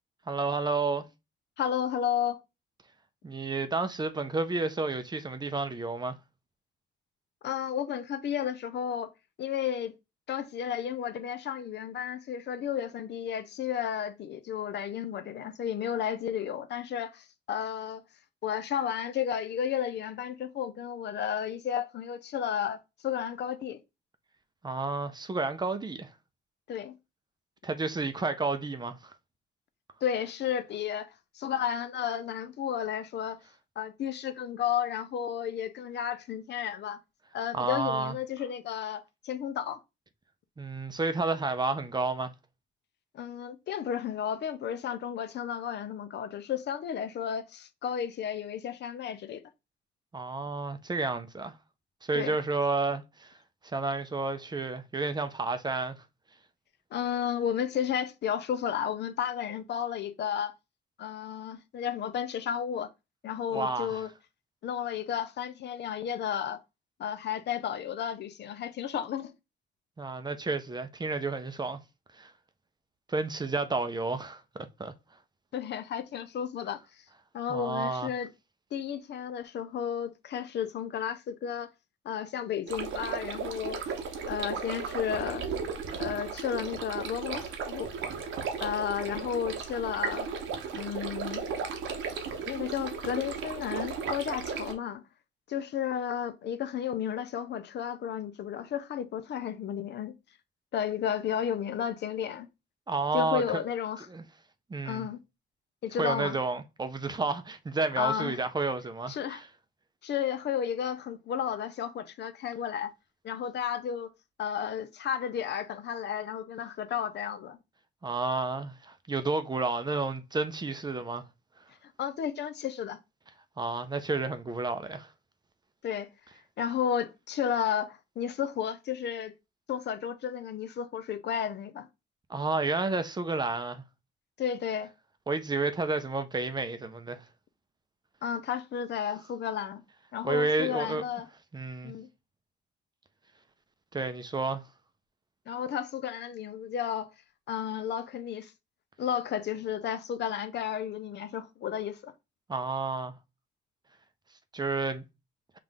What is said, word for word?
h e l l o h e l l o h e l l o h e l l o 你当时本科毕业的时候有去什么地方旅游吗？嗯，我本科毕业的时候，因为着急来英国这边上语言班，所以说六月份毕业，七月底就来英国这边，所以没有来得及旅游。但是，呃，我上完这个一个月的语言班之后，跟我的一些朋友去了苏格兰高地。啊，苏格兰高地，对它就是一块高地吗？对，是比苏格兰的南部来说，呃，地势更高，然后也更加纯天然吧。呃，比较有名的啊，就是那个天空岛。嗯，所以它的海拔很高吗？嗯，并不是很高，并不是像中国青藏高原那么高，只是相对来说高一些，有一些山脉之类的。哦，这个样子啊，所以就是对，说，相当于说去有点像爬山。嗯，我们其实还比较舒服啦，我们八个人包了一个，嗯、那叫什么奔驰商务，然后哇，就弄了一个三天两夜的，呃，还带导游的旅行，还挺爽的。啊，那确实听着就很爽，奔驰加导游。对，还挺舒服的。然后我们啊，是第一天的时候开始从格拉斯哥呃向北进发，然后呃先是呃去了那个罗姆湖，呃然后去了嗯那个叫格林芬兰高架桥嘛，就是一个很有名儿的小火车，不知道你知不知道，是哈利波特还是什么里面的一个比较有名的景点，就会哦，可，有那种嗯，嗯，你知会有道吗？那种，我不知道，你再描述一下啊，会有什么？是是会有一个很古老的小火车开过来，然后大家就呃掐着点儿等他来，然后跟他合照这样子。啊，有多古老？那种蒸汽式的吗？嗯，对，蒸汽式的，啊，那确实很古老了呀。对。然后去了尼斯湖，就是众所周知那个尼斯湖水怪的那个。啊，原来在苏格兰啊，对对，我一直以为他在什么北美什么的，嗯，它是在苏格兰，然我以后苏格为我呃，兰的，嗯，嗯，对你说，然后它苏格兰的名字叫嗯 Loch Ness，Loch 就是在苏格兰盖尔语里面是湖的意思。啊，就是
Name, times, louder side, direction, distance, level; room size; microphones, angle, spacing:
voice 1, 0.3-1.1 3.2-6.2 24.6-26.1 27.6-29.1 37.5-38.1 40.6-42.3 50.1-51.6 52.0-53.4 53.6-56.0 63.5-64.0 70.0-71.8 72.1-72.3 73.1-74.9 77.5-78.1 102.9-103.6 104.1-104.2 104.7-105.1 106.0-109.5 118.0-121.2 123.6-125.1 132.3-133.8 135.3-137.2 140.2-141.0 141.5-141.9 143.9-144.6 152.5-153.2 154.5-155.0, right 3 dB, 20° right, 0.5 m, -31 dB
voice 2, 1.6-2.4 7.4-9.1 9.4-9.9 10.3-18.0 18.4-23.8 26.7-26.9 30.0-33.4 33.8-37.0 37.3-39.8 43.1-49.4 52.1-52.4 56.9-60.5 61.0-62.9 63.2-64.1 64.6-66.6 67.0-69.3 75.5-76.8 77.3-78.3 78.7-81.7 82.0-83.8 84.3-85.4 86.0-87.9 88.6-90.3 90.7-91.4 92.4-95.0 95.5-100.2 100.7-102.5 103.1-104.1 104.8-105.2 105.8-106.4 108.0-108.4 109.1-109.4 110.0-112.9 113.2-114.1 114.4-117.6 121.8-123.0 125.8-126.1 126.6-129.3 129.7-131.9 134.4-134.9 138.2-139.8 140.1-141.3 141.8-142.1 145.5-147.1 147.5-148.5 149.0-152.1, left 9 dB, 60° left, 0.6 m, -32 dB
sound 1, 82.7-94.7, right 5 dB, 75° right, 0.9 m, -35 dB
5.5 x 2.5 x 3.5 m
cardioid pair, 90°, 20 cm